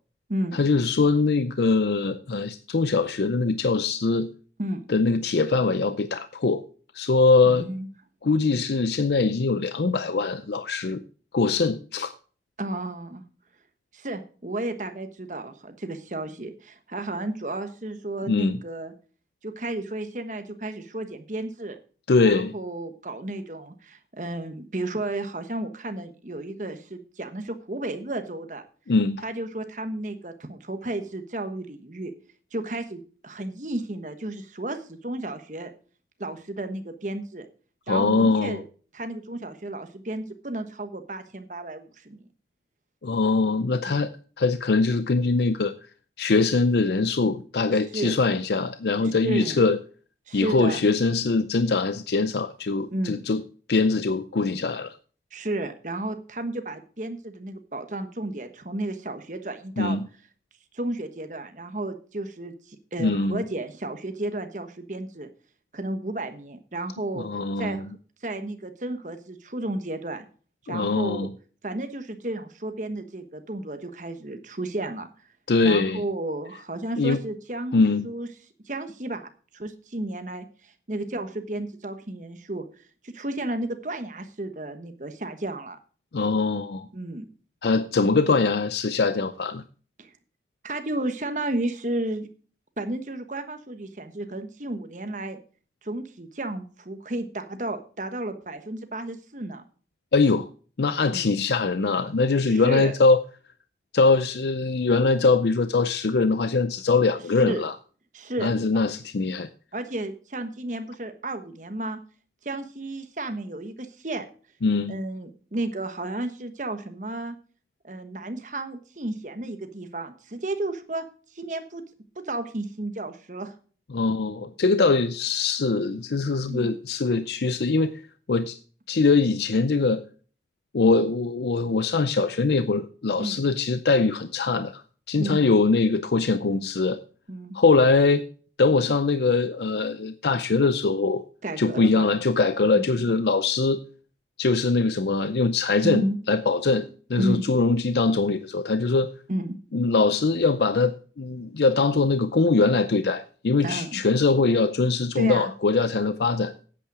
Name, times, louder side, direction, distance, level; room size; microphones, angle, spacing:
voice 1, 0.5-4.3 4.9-6.6 6.9-7.7 8.2-11.0 11.3-12.1 18.3-18.6 22.1-22.5 28.9-29.2 37.9-38.6 43.0-44.1 44.4-45.7 46.2-49.8 50.3-53.4 53.7-55.0 59.8-60.0 63.0-63.4 67.2-67.8 70.7-71.3 75.5-76.0 77.0-77.2 77.7-78.1 86.1-86.9 87.6-89.6 100.1-100.5 100.8-103.2 103.9-107.8 108.4-109.5 114.6-114.9 123.9-127.9 128.3-128.6 128.9-130.0 130.7-134.8 135.1-137.0 137.5-138.3 138.6-141.2 141.6-143.8 144.4-146.8 147.1-149.1 149.7-156.5, left 3 dB, 70° left, 0.5 m, -22 dB
voice 2, 7.4-7.9 12.6-13.2 13.9-18.9 19.4-21.8 22.2-28.6 29.2-32.1 32.5-35.7 36.2-37.5 37.9-38.6 38.9-42.3 43.8-44.0 47.9-48.2 49.0-49.6 50.3-50.8 52.9-53.2 55.3-60.0 60.7-65.3 65.7-67.3 67.6-67.8 68.2-70.2 70.7-71.3 71.6-75.1 75.6-78.3 78.7-79.3 79.5-82.6 83.0-85.8 86.9-87.2 90.0-90.1 90.6-92.3 92.8-95.4 95.8-99.6 101.1-101.4 102.5-102.9 107.4-107.6 108.1-108.5 109.7-112.0 112.4-114.2 114.9-117.3 117.8-121.0 121.3-121.8 122.2-123.5 126.5-126.8 133.2-133.4 135.2-135.5 137.3-137.6 141.4-142.2 142.7-143.0 145.8-146.2 147.2-147.4 149.3-149.5 153.6-154.0 155.1-155.5, right 1 dB, 45° right, 1.2 m, -32 dB
10.0 x 8.7 x 4.8 m
head